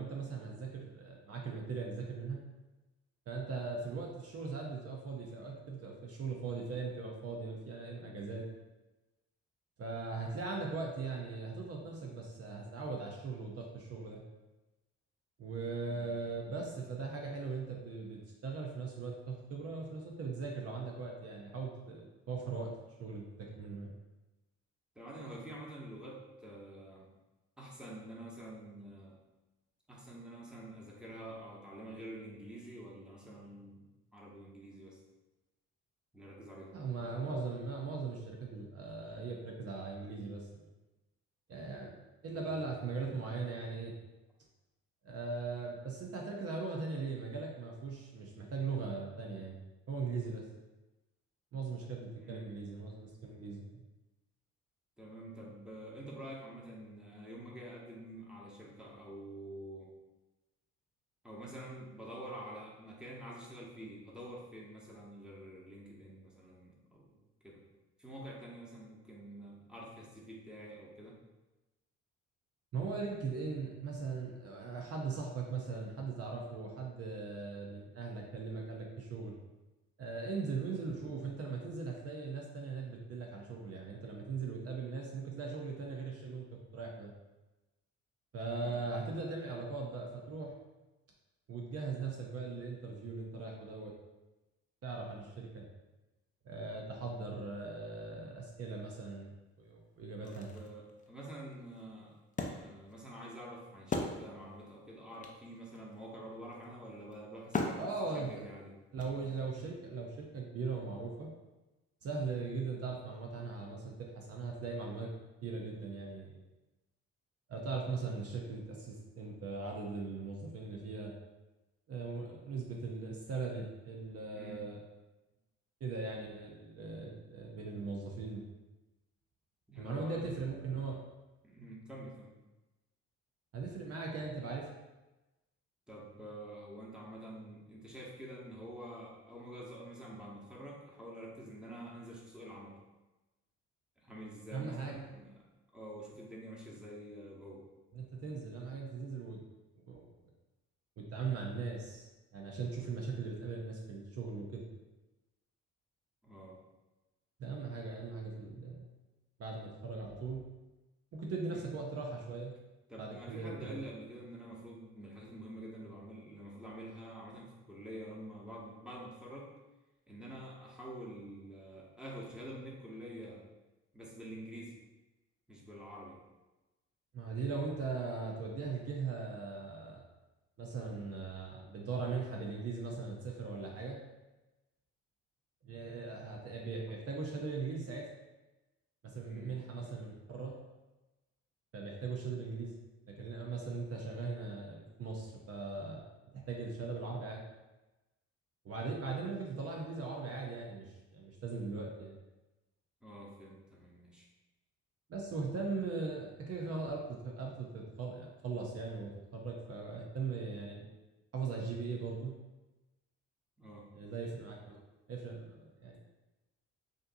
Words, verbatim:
أنت مثلًا هتذاكر معاك الmaterial تذاكر منها، فأنت في الوقت في الشغل ساعات بتبقى فاضي، في أوقات كتير بتبقى في الشغل فاضي، في أيام بتبقى فاضي، في أيام أجازات، فهتلاقي عندك وقت يعني هتضغط نفسك بس هتتعود على الشغل وضغط الشغل ده. وبس فده حاجة حلوة إن أنت ب بتشتغل في نفس الوقت بتاخد خبرة، وفي نفس الوقت بتذاكر لو عندك وقت يعني، حاول ت توفّر وقت في الشغل اللي بتذاكر منه يعني. طب عادةً هو في عامةً لغات آه، أحسن إن أنا مثلًا آه، أحسن إن أنا مثلًا أذاكرها أو أتعلمها غير الإنجليزي والّا مثلًا عربي وإنجليزي بس اللي أركّز عليهم؟ لأ ما معظم ما معظم الشركات بتبقى هي بتركّز على إنجليزي بس، يع إلا بقى لأ في مجالات معيّنة يعني إيه، آآ بس أنت هتركّز على لغة تانية ليه؟ مجالك ما فيهوش مش محتاج لغة تانية يعني، هو إنجليزي بس، معظم الشركات بتتكلم إمم، إنجليزي، معظم الناس بتتكلم إنجليزي. تمام. طب آه، أنت برأيك عامةً أنا يوم ما آجي أقدّم على شركة أو أو مثلًا بادوّر على مكان عايز أشتغل فيه، أدوّر فين مثلًا غير LinkedIn مثلًا أو كده؟ في مواقع تانية مثلًا ممكن أعرض فيها الCV بتاعي أو كده؟ ما هو LinkedIn مثلًا آآ حد صاحبك مثلًا، حد تعرفه، حد من أهلك كلّمك قال لك في شغل، آآ انزل وانزل وشوف، أنت لمّا تنزل هتلاقي ناس تانية هناك بتدلّك على شغل، يعني أنت لمّا تنزل وتقابل ناس ممكن تلاقي شغل تاني غير الشغل اللي أنت كنت رايحه ده، إمم، فهتبدأ تعمل علاقات بقى، فتروح وتجهّز نفْسك بقى للinterview اللي أنت رايحه دوّة، تعرف عن الشركة، آآ تحضّر آه، أسئلة مثلًا و وإجاباتها. طب مثلًا آآ مثلًا عايز أعرف عن الشركة معلومات أو كده، أعرف في مثلًا مواقع برضه باعرف عنها والّا ب بابحث عنها على آه، السوشيال أنت ميديا عادي؟ لو لو شركة لو شركة كبيرة ومعروفة سهل جدًا تعرف معلومات عنها، مثلًا تبحث عنها هتلاقي معلومات كتيرة جدًا يعني، هتعرف مثلًا الشركة دي اتأسست إمتى، عدد الموظفين اللي فيها، آآ م نسبة الsalary ال إمم، كده يعني ال ال بين الموظفين، يعني المعلومات دي هو هتفرق ممكن إن هو إمم، كمّل، كمّل. هتفرق معاك يعني تبقى عارفها. طب آه، هو أنت عامةً أنت شايف كده إن هو أول ما آجي أز مثلًا بعد ما أتخرّج أحاول أركّز إن أنا أنزل أشوف سوق العمل عامل إزاي أهم حاجة مثلًا آه، وأشوف الدنيا ماشية إزاي جوّه. إن أنت تنزل، أهم حاجة إن أنت تنزل وت و وتتعامل مع الناس، يعني عشان تشوف المشاكل اللي بتقابل الناس في الشغل وكده، آه، ده أهم حاجة، أهم حاجة في ال بعد ما تتخرّج على طول، ممكن تدّي إمم. نَفْسك وقت راحة شوية طب بعد أنا في الكلية حد قال وكده. لي قبل كده إن أنا المفروض من الحاجات المهمة جدًا اللي باعمل اللي المفروض أعملها عامةً في الكلية لمّا بعد بعد ما أتخرّج، إن أنا أحوّل آه، آخُد شهادة من الكلية بس بالإنجليزي مش بالعربي. ما دي لو أنت هتودّيها لجهة مثلًا بتدوّر على منحة بالإنجليزي مثلًا تسافر والّا حاجة، ي هت بي بيحتاجوا الشهادة بالإنجليزي ساعتها، مثلًا إمم، منحة مثلًا من برّه، فبيحتاجوا الشهادة بالإنجليزي، لكن مثلًا أنت شغّال هنا في مصر، فهتحتاج الشهادة بالعربي عادي، وبعدين بعدين ممكن تطلّعها إنجليزي أو عربي عادي يعني مش يعني مش لازم دلوقتي يعني. آه فهمت، تمام ماشي. بس واهتم أنت كده، كده قربت ت قربت تتخ تخلّص يعني وتتخرّج، فاهتم يعني حافظ على الجي بي إيه برضه، آه، ده هيفرق معاك أوي، هيفرق يعني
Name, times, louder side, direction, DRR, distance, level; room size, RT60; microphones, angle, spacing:
voice 1, 0.0-2.5 3.3-8.5 9.8-14.2 15.4-22.7 23.0-23.9 36.7-40.7 41.5-42.0 42.2-43.9 45.0-49.6 49.9-50.5 51.5-53.8 72.7-79.4 80.0-87.1 88.3-90.5 91.5-93.9 94.8-95.7 96.4-100.5 107.8-108.4 108.9-111.3 112.0-115.1 115.4-116.3 117.5-121.1 121.9-124.8 125.8-128.5 129.8-131.0 133.5-134.7 144.5-145.0 147.9-149.4 149.8-150.1 151.0-152.1 152.3-154.6 157.4-158.9 159.4-160.5 161.1-162.5 163.0-163.9 177.1-180.0 180.6-184.0 185.6-188.1 189.0-190.6 191.7-192.7 193.1-196.0 196.3-197.4 198.6-202.2 205.1-210.9 211.3-212.4 213.9-214.8 215.1-216.0, right 4 dB, 50° right, 0 dB, 0.7 m, -39 dB
voice 2, 24.9-27.1 27.6-29.2 29.9-33.9 34.1-35.0 36.1-36.8 52.2-52.5 55.0-59.9 61.2-67.6 68.0-71.2 88.6-88.8 100.2-102.2 102.5-108.7 124.3-124.6 129.7-130.2 131.4-132.3 135.9-142.8 144.0-145.3 145.7-147.6 156.2-156.6 161.5-161.7 162.9-169.5 170.1-173.4 173.9-174.7 175.5-176.2 189.3-189.9 199.0-199.3 203.0-204.3 213.6-213.9, right 1 dB, 5° right, -4 dB, 1.0 m, -48 dB
Wood, 99.5-99.6 100.0-104.7 105.0-105.1 105.2-109.6, left 3 dB, 25° left, 0.5 m, -41 dB
5.1 x 2.6 x 2.6 m, 1.1 s
cardioid pair, 90°, 30 cm